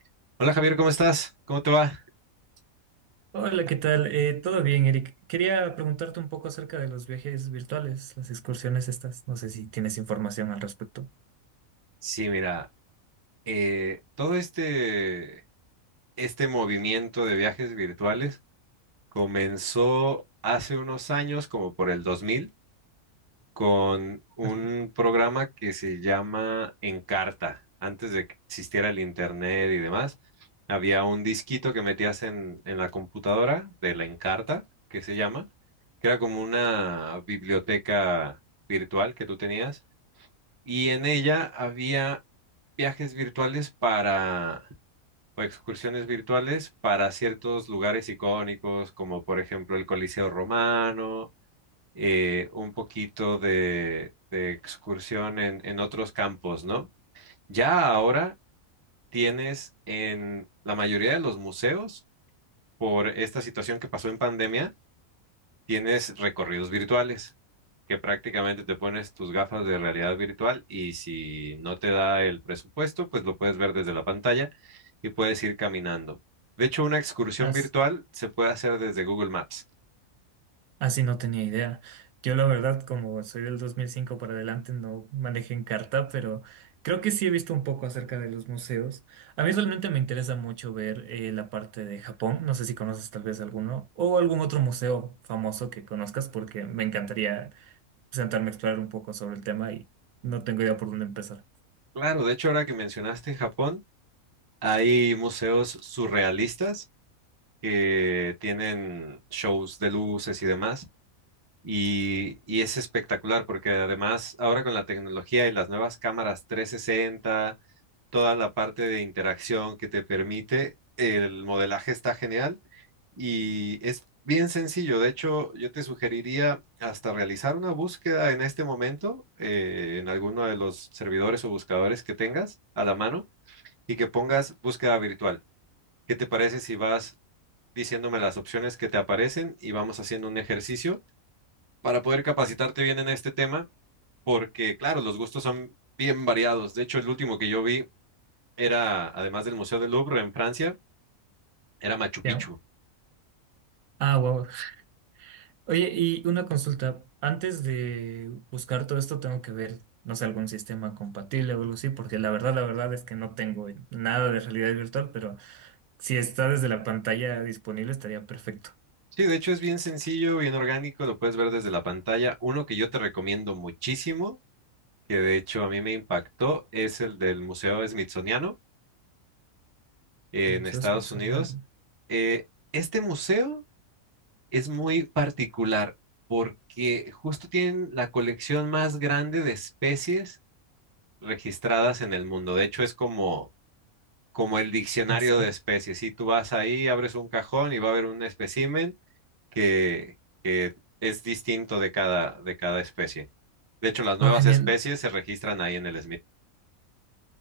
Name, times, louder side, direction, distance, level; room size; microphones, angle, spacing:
voice 1, 0.4-2.0 12.0-12.7 13.5-15.4 16.2-18.4 19.1-22.5 23.6-28.2 28.5-30.1 30.7-34.6 34.9-35.4 36.0-38.4 38.7-39.8 40.7-42.2 42.8-44.7 45.4-51.3 51.9-56.9 57.1-58.3 59.1-62.0 62.8-64.7 65.7-67.3 67.9-76.2 76.6-79.6 101.9-103.8 104.6-106.8 107.6-110.8 111.6-117.5 118.1-120.7 121.0-122.8 123.2-124.0 124.2-133.2 133.5-133.6 134.0-135.4 136.1-137.1 137.8-141.0 141.8-143.6 144.3-145.7 146.0-147.8 148.6-150.8 151.8-152.5 169.2-174.4 175.1-178.5 180.3-181.5 182.1-182.4 182.7-183.6 184.5-185.9 186.3-186.5 186.8-190.4 191.2-193.5 194.3-198.9 199.6-200.1 200.4-200.7 201.0-203.2 203.8-206.2, right 2 dB, 30° right, 0.4 m, -27 dB
voice 2, 3.3-11.1 24.4-24.7 77.4-77.6 80.8-97.7 98.1-99.8 100.2-101.4 152.2-152.5 154.0-154.8 155.2-159.8 160.0-168.7 180.5-181.6 195.1-195.5 204.2-204.7, right 9 dB, 85° right, 1.0 m, -29 dB
3.2 x 2.0 x 2.4 m
omnidirectional pair, 1.5 m